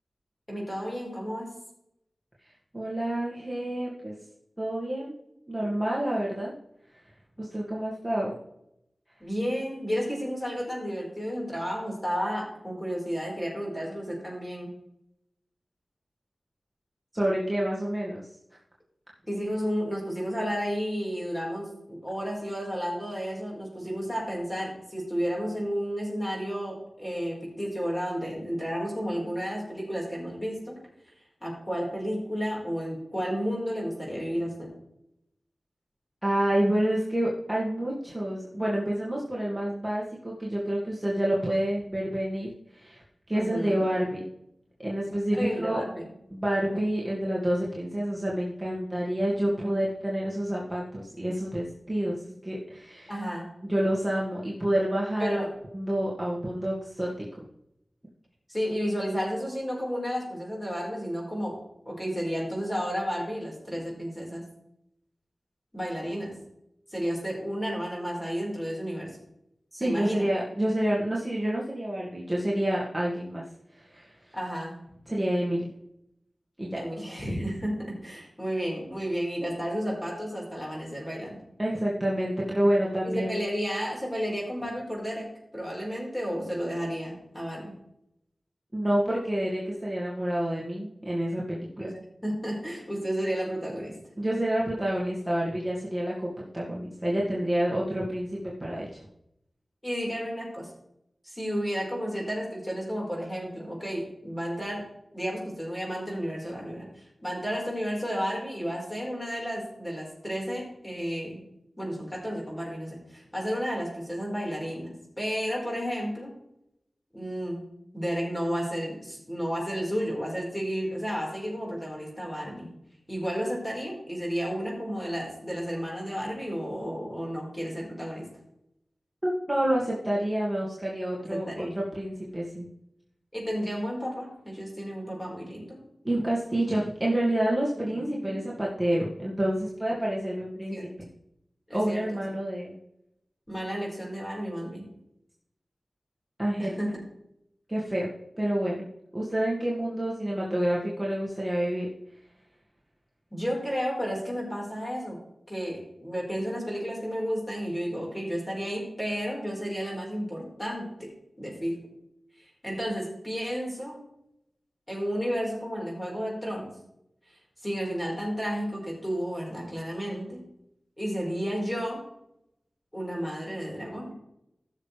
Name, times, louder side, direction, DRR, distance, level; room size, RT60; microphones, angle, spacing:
voice 1, 0.5-1.5 9.2-14.7 19.3-30.8 31.4-34.7 43.3-43.9 45.3-46.1 53.1-53.5 55.2-55.5 58.5-61.6 61.8-64.4 65.7-66.3 66.9-69.2 69.8-70.3 74.3-74.7 76.7-81.4 83.0-87.6 91.8-93.9 99.8-100.7 101.2-104.8 105.1-111.4 111.8-116.3 117.1-117.6 117.9-122.7 123.1-128.3 131.3-131.7 133.3-135.8 137.9-138.0 138.2-138.4 140.7-140.8 141.7-142.2 143.5-144.8 146.6-146.9 153.3-155.2 155.5-161.1 161.4-161.8 162.4-163.9 164.9-166.7 167.3-170.4 171.0-172.0 172.9-174.1, equal, 15° left, -3 dB, 4.8 m, -32 dB
voice 2, 2.7-4.1 4.6-5.1 5.5-6.5 7.4-8.3 17.1-18.3 36.2-43.0 43.3-44.3 44.8-45.8 46.3-53.1 53.7-55.5 55.7-57.3 69.7-73.4 73.7-74.4 75.1-75.7 76.6-76.8 81.6-83.4 88.7-91.9 94.2-98.9 129.2-132.6 136.0-140.8 141.7-142.8 146.4-146.8 147.7-148.1 148.4-148.9 149.1-151.9, right 1 dB, 10° right, -5 dB, 2.0 m, -28 dB
16.0 x 6.6 x 3.4 m, 0.79 s
wide cardioid pair, 80°, 0 cm